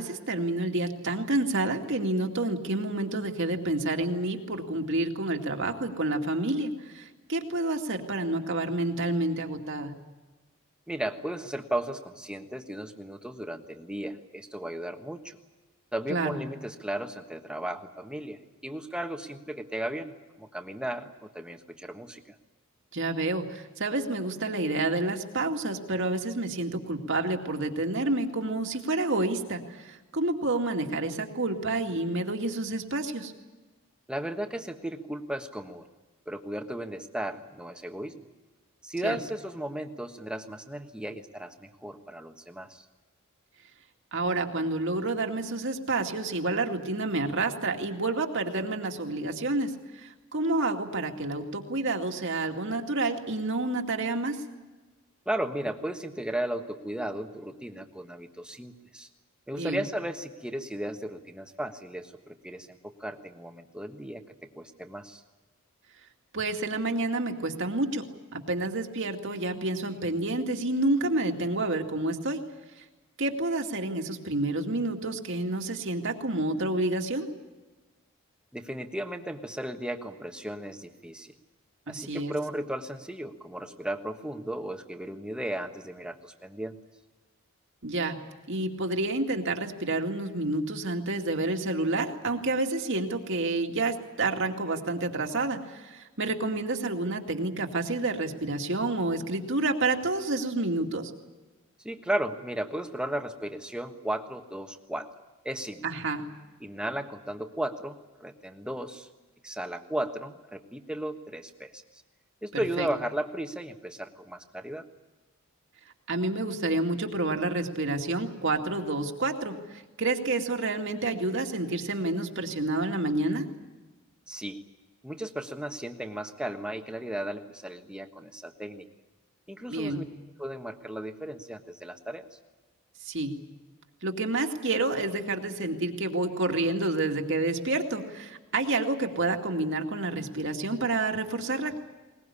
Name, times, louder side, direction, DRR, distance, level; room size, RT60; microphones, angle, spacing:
voice 1, 0.0-9.9 16.1-16.4 22.9-33.3 39.0-39.2 44.1-54.4 59.6-59.8 66.3-68.0 68.3-72.4 73.2-77.3 81.9-82.3 87.8-88.2 88.5-101.1 105.8-106.3 112.8-112.9 116.1-123.5 129.7-130.0 133.0-133.3 134.0-141.8, right 2 dB, 55° right, 3 dB, 2.2 m, -29 dB
voice 2, 10.9-15.4 15.9-22.3 34.1-35.9 36.3-38.2 38.8-42.8 55.2-59.1 59.5-65.2 78.5-81.3 81.9-86.8 101.8-105.1 105.4-105.8 106.6-109.1 109.4-111.8 112.4-114.9 124.3-124.6 125.0-128.9 129.5-130.0 130.4-132.3, right 1 dB, 5° right, 6 dB, 1.4 m, -35 dB
21.0 x 20.5 x 9.9 m, 1.2 s
head